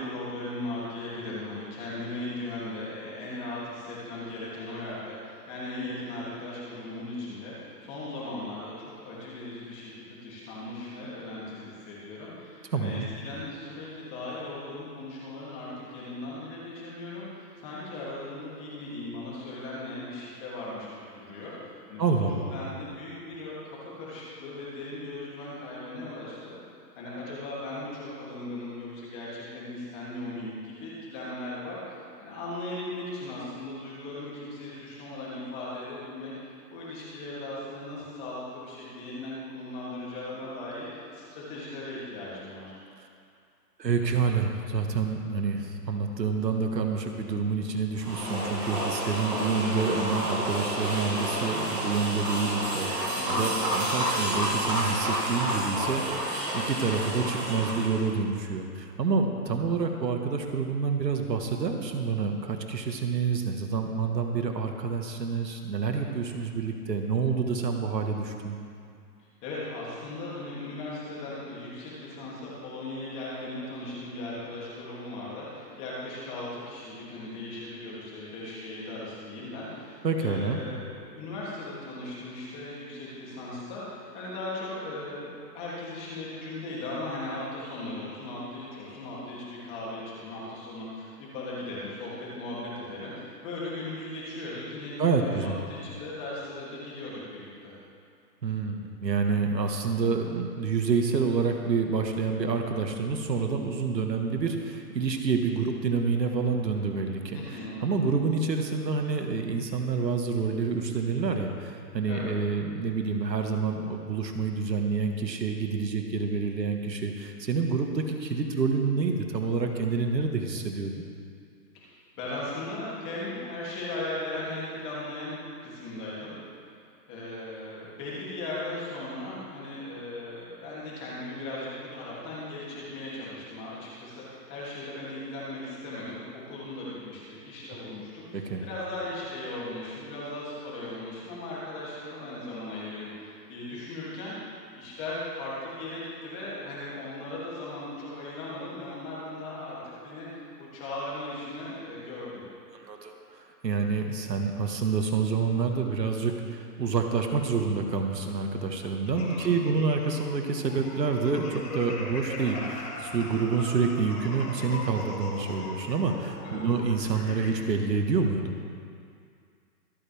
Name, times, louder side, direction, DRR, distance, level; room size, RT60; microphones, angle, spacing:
voice 1, 0.0-22.0 22.3-26.5 26.9-36.3 36.7-42.7 53.1-53.6 69.4-85.3 85.5-97.7 107.3-107.8 112.1-112.3 121.7-126.3 127.1-144.4 144.8-152.4 159.3-159.6 166.4-166.6, left 2 dB, 20° left, -7 dB, 3.0 m, -38 dB
voice 2, 12.7-13.1 22.0-22.5 43.0-43.1 43.8-56.0 56.5-68.6 80.0-80.7 95.0-95.6 98.4-121.1 138.3-138.6 152.7-168.6, right 5 dB, 80° right, 4 dB, 1.9 m, -28 dB
sound 1, 48.0-58.1, right 1 dB, 10° right, 1.8 m, -30 dB
sound 2, 159.0-167.7, left 3 dB, 60° left, 4.0 m, -39 dB
25.5 x 9.0 x 3.6 m, 2.3 s
hypercardioid pair, 165°, 49 cm